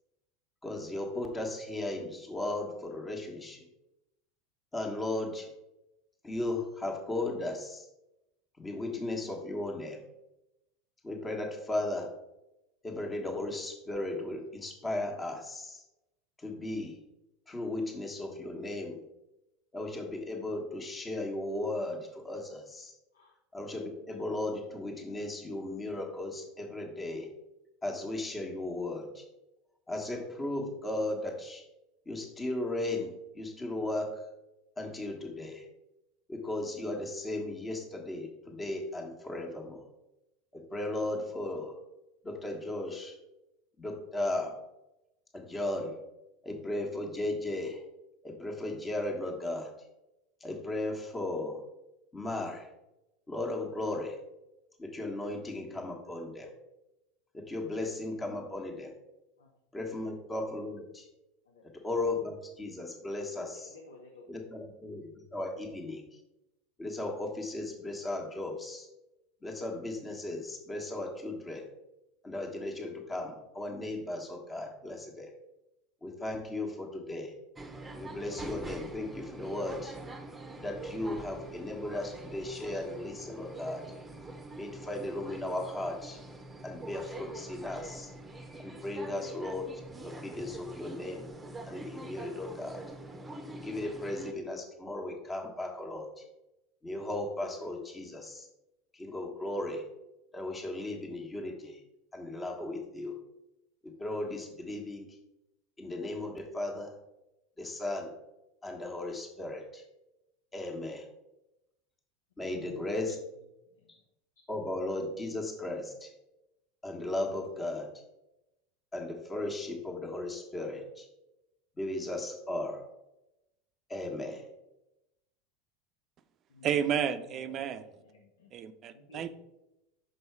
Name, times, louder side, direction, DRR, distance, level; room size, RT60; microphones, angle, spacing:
voice 1, 0.6-3.7 4.7-5.5 6.2-7.9 8.6-10.0 11.0-12.1 12.8-15.8 16.4-17.0 17.5-19.0 19.7-22.9 23.5-27.3 27.8-29.2 29.9-31.6 32.0-34.2 34.8-35.6 36.3-39.8 40.5-41.8 42.2-43.2 43.8-44.6 45.3-46.0 46.4-47.8 48.2-49.7 50.4-51.6 52.1-52.7 53.3-54.2 54.8-56.5 57.3-58.9 59.7-61.1 61.7-63.7 64.3-66.2 66.8-68.9 69.4-71.7 72.2-75.3 76.0-77.3 77.9-80.0 80.6-83.9 84.5-86.2 86.6-88.1 88.6-91.3 91.7-92.8 93.5-96.2 96.8-98.5 98.9-99.8 100.3-101.8 102.1-103.2 103.8-105.2 105.8-106.9 107.6-108.1 108.6-109.8 110.5-111.1 112.4-113.2 113.9-114.0 114.5-116.1 116.8-117.9 118.9-121.1 121.8-122.8 123.9-124.4, left 2 dB, 20° left, 1 dB, 1.5 m, -36 dB
voice 2, 63.6-64.5 65.5-65.6 112.5-112.9 126.5-126.8 127.3-128.5 128.9-129.3, left 3 dB, 90° left, 1 dB, 1.0 m, -54 dB
sound 1, 77.6-94.3, right 2 dB, 15° right, 0.9 m, -45 dB
voice 3, 126.6-127.8 128.5-129.3, right 8 dB, 45° right, 11 dB, 0.5 m, -31 dB
5.7 x 5.4 x 4.6 m, 0.91 s
hypercardioid pair, 90°, 0 cm